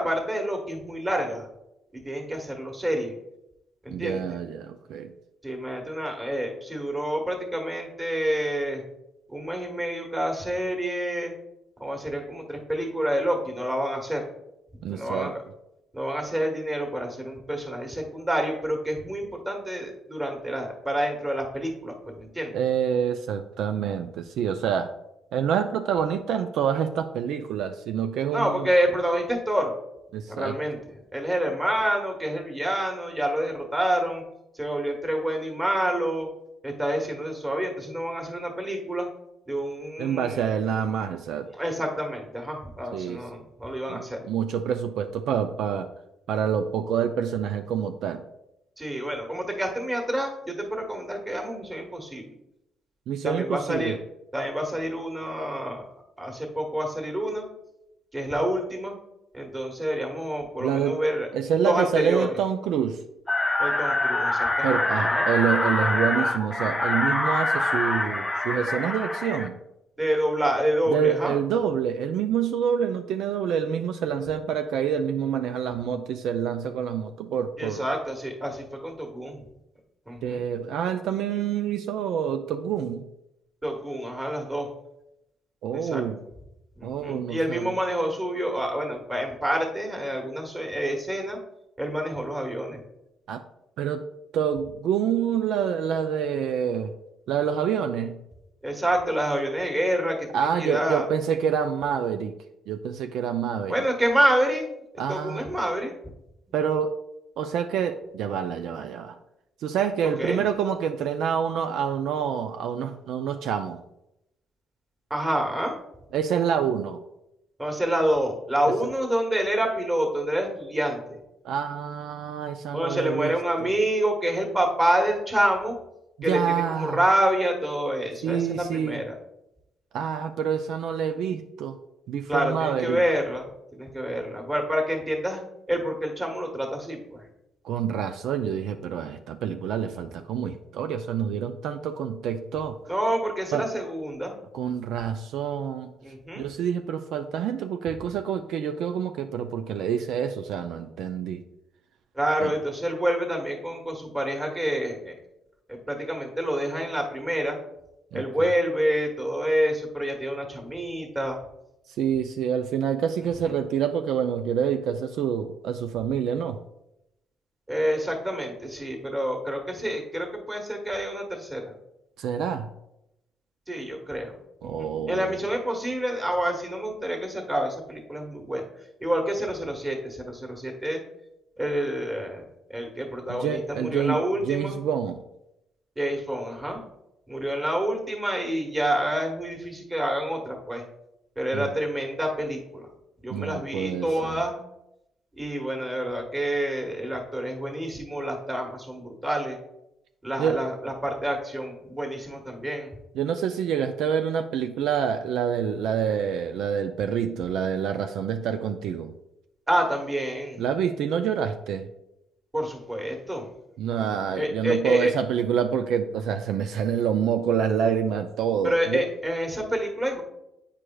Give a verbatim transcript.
parte de Loki es muy larga y tienen que hacerlo serio, ¿entiendes? Ya, ya, ok. Sí, imagínate una, eh, si duró prácticamente un mes y medio cada serie, vamos a hacer como tres películas de Loki, no la van a hacer. No van a, no van a hacer el dinero para hacer un personaje secundario, pero que es muy importante durante la, para dentro de las películas, pues, ¿me entiendes? Exactamente, sí, o sea, él no es el protagonista en todas estas películas, sino que es No, un... porque el protagonista es Thor, Exacto. realmente. Él es el hermano, que es el villano, ya lo derrotaron, se volvió entre bueno y malo, está diciendo todavía, entonces no van a hacer una película de un... En base a él nada más, exacto. Exactamente, ajá, claro, Sí, si sí. no, no lo iban a hacer. Mucho presupuesto pa- pa- para lo poco del personaje como tal. Sí, bueno, como te quedaste muy atrás, yo te puedo recomendar que veamos Misión Imposible. Misión También va a Imposible. salir, también va a salir una, hace poco va a salir una, que es la última, entonces deberíamos por lo La menos de- ver Esa es la dos que sale de anteriores. Tom Cruise. El Tom Cruise, Pero, exactamente. ah, él, es él es buenísimo, o sea, él mismo hace su- sus escenas de acción. De dobla, de doble, Del, ajá. el doble, él mismo es su doble, no tiene doble, él mismo se lanza en paracaídas, él mismo maneja las motos y se lanza con las motos por, por... Exacto, así, así fue con Top Gun. Ujú. que- Ah, él también hizo Top Gun. Top Gun, ajá, las dos. Exacto. Oh, oh, Ujú. no Y él mismo sabía. manejó su avión, ah, bueno, pa- en parte, en algunas eh, escenas, él manejó los aviones. Ah, pero Top Gun, la, la de la de los aviones. Exacto, los aviones de guerra que tienen Ah, que ir yo, yo a... pensé que era Maverick. Yo pensé que era Bueno, Maverick. es que Maverick, Top Gun es Ah, Maverick, pero, o sea que, ya va, la- ya va, ya va. Tú sabes que el ok. primero como que entrena a uno, a uno, a unos, a unos chamos. Ajá. Esa es la uno. No, esa es la dos. La Esa. uno es donde él era piloto, donde era estudiante. Ah, esa Donde no se la le he muere un visto. amigo que es el papá del chamo, que le tiene como Ya, rabia, todo eso. Esa es sí, la sí. primera. Ah, pero esa no la he visto. Before Claro, tienes que Maverick. verla, tienes que verla. Bueno, para que entiendas el por qué el chamo lo trata así, pues. Con razón, yo dije, pero a esta película le falta como historia, o sea, nos dieron tanto contexto. No, porque esa es la Pa- segunda. Con razón. Yo Ujú. sí dije, pero falta gente, porque hay cosas co- que yo quedo como que, pero ¿por qué le dice eso? O sea, no entendí. Claro, Eh, entonces él vuelve también con, con su pareja que eh, eh, prácticamente lo deja en la primera. Él ok. vuelve, todo eso, pero ya tiene una chamita. Sí, sí, al final casi que se retira porque, bueno, quiere dedicarse a su, a su familia, ¿no? Eh, exactamente, sí, pero creo que sí, creo que puede ser que haya una tercera. ¿Será? Sí, yo creo. Ujú. En la Misión Oh, Imposible, ahora sí no me gustaría que se acabe, esa película es muy buena. Igual que cero cero siete, cero cero siete, el, el que el Ja- protagonista el murió en la James, James última, Bond. James Bond, ajá, murió en la última y ya es muy difícil que hagan otra, pues, pero era No, tremenda película. Yo me las no vi puede ser. todas y bueno, de verdad que el actor es buenísimo, las tramas son brutales, las, Yo, las, las partes de acción buenísimas también. yo no sé si llegaste a ver una película, la del, la de, la del perrito, la de La razón de estar contigo. Ah, también, ¿La viste y no lloraste? por supuesto. No, Eh, yo no eh, puedo ver esa eh, película porque, o sea, se me salen los mocos, las lágrimas, Pero todo. Yo, eh, en esa película hay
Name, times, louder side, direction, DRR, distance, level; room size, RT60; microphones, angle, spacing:
voice 1, 0.0-1.5 1.9-3.1 3.8-4.2 5.4-8.8 9.3-11.3 11.8-14.2 14.9-15.4 15.9-22.5 28.3-29.7 30.3-30.8 31.1-34.2 34.5-36.3 36.6-39.1 39.5-40.5 41.6-44.2 48.8-52.3 53.2-54.0 54.3-55.8 56.2-57.5 58.1-59.0 59.3-61.3 61.6-62.4 63.6-64.8 65.1-65.3 70.0-71.4 77.6-79.4 80.1-80.4 83.6-84.7 85.7-86.0 86.8-91.4 91.8-92.8 98.6-101.1 103.7-104.6 105.1-105.9 110.2-110.4 115.1-115.8 117.6-121.2 122.7-125.7 126.2-129.2 132.3-135.4 135.7-137.2 142.9-144.3 146.0-146.4 152.1-155.1 155.7-157.6 158.1-161.4 167.7-171.7 173.7-174.3 174.6-178.6 179.0-181.0 181.6-182.4 182.7-184.8 186.0-186.8 187.3-190.8 191.4-192.9 193.2-194.6 195.4-199.6 200.2-202.9 209.7-210.6 212.5-213.5 214.3-215.1 218.6-220.2, equal, 15° right, 2 dB, 1.3 m, -28 dB
voice 2, 3.9-5.1 14.8-15.3 22.5-24.9 25.3-28.7 30.1-30.6 40.0-41.5 42.9-43.2 43.9-45.9 46.3-48.2 53.1-54.0 60.6-61.0 61.3-63.0 64.6-69.6 70.9-77.8 80.2-83.1 85.6-86.2 86.8-87.7 93.3-93.4 93.8-94.1 94.3-96.9 97.3-98.2 100.3-102.3 102.7-103.8 105.0-105.5 106.5-107.0 107.4-109.2 109.6-113.8 116.1-117.0 121.4-123.7 126.2-127.0 128.2-129.0 129.9-131.8 132.1-133.0 137.6-142.8 143.5-143.7 144.5-145.9 146.3-151.4 152.4-152.5 158.1-158.2 162.0-166.6 172.2-172.7 174.6-175.4 183.3-185.2 191.5-191.7 193.3-194.4 200.4-200.7 203.1-209.1 210.6-211.9 213.8-219.0, right 8 dB, 80° right, 7 dB, 0.3 m, -27 dB
scream conv bit crushed, 63.3-69.5, left 2 dB, 15° left, 0.6 m, -25 dB
8.7 x 4.8 x 2.3 m, 0.85 s
cardioid pair, 90°, 0 cm